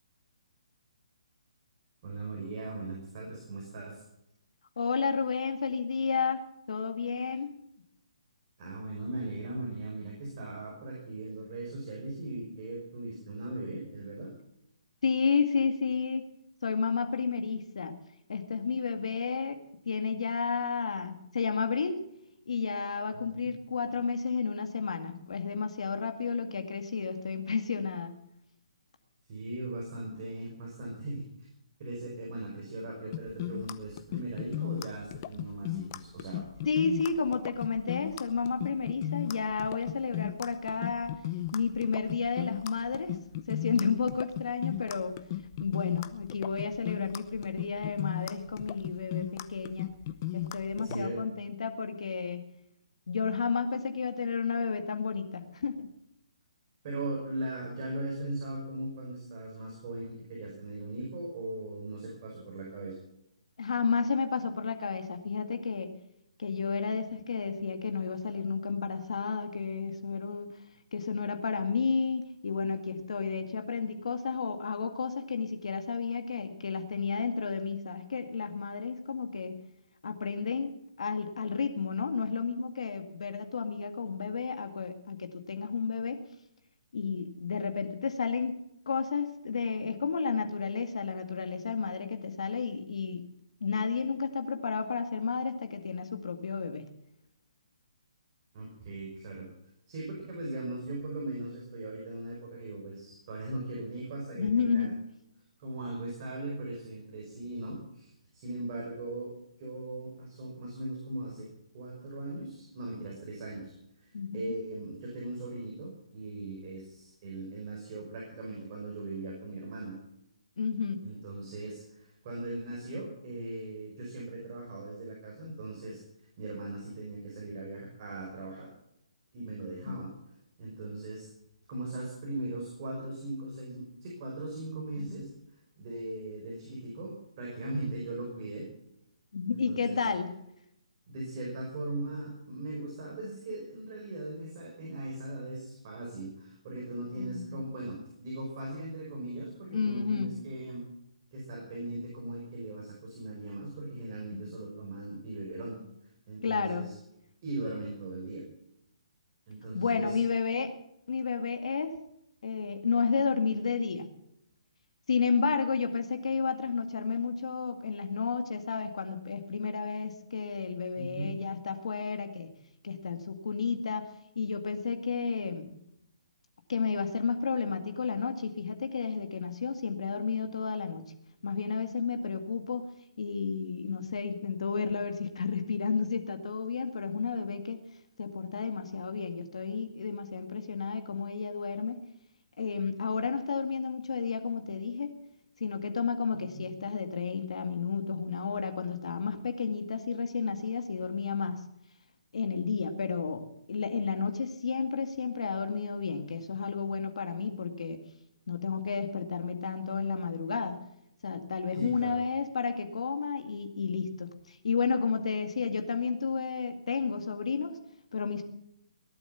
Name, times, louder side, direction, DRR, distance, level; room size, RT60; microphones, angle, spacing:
voice 1, 2.0-4.0 7.2-7.4 8.6-14.3 23.1-23.5 29.3-31.5 31.8-36.4 50.8-51.2 56.8-63.0 98.5-99.5 99.9-104.9 105.6-111.5 111.7-120.0 121.0-126.0 126.4-128.7 129.3-130.1 130.6-131.3 131.7-138.7 139.5-140.0 141.1-150.8 151.3-155.8 156.3-157.0 157.4-158.4 159.5-160.2 171.0-171.4 196.3-196.6 211.7-212.2, right 2 dB, 35° right, -3 dB, 5.7 m, -39 dB
voice 2, 4.8-7.5 15.0-16.3 16.6-17.9 18.3-22.1 22.5-28.1 36.7-41.2 41.5-43.2 43.5-45.1 45.6-49.9 50.3-52.4 53.1-55.9 63.6-65.9 66.4-70.6 70.9-79.6 80.0-86.2 86.9-88.5 88.9-93.2 93.6-96.8 104.4-104.9 114.1-114.5 120.6-121.2 129.9-130.0 135.0-135.1 139.3-140.3 147.2-147.6 149.7-150.3 154.3-154.4 156.4-156.9 159.7-160.7 161.1-162.0 162.4-164.1 165.1-172.5 172.8-174.1 174.4-175.8 176.7-181.0 181.4-182.8 183.2-187.8 188.2-192.0 192.6-195.2 195.6-201.6 202.3-208.0 208.5-210.8 211.2-217.8 218.1-218.4, left 5 dB, 70° left, 7 dB, 2.0 m, -31 dB
sound 1, 33.1-51.0, left 13 dB, 30° left, 0.8 m, -36 dB
18.5 x 12.0 x 5.7 m, 0.79 s
hypercardioid pair, 165°, 3 cm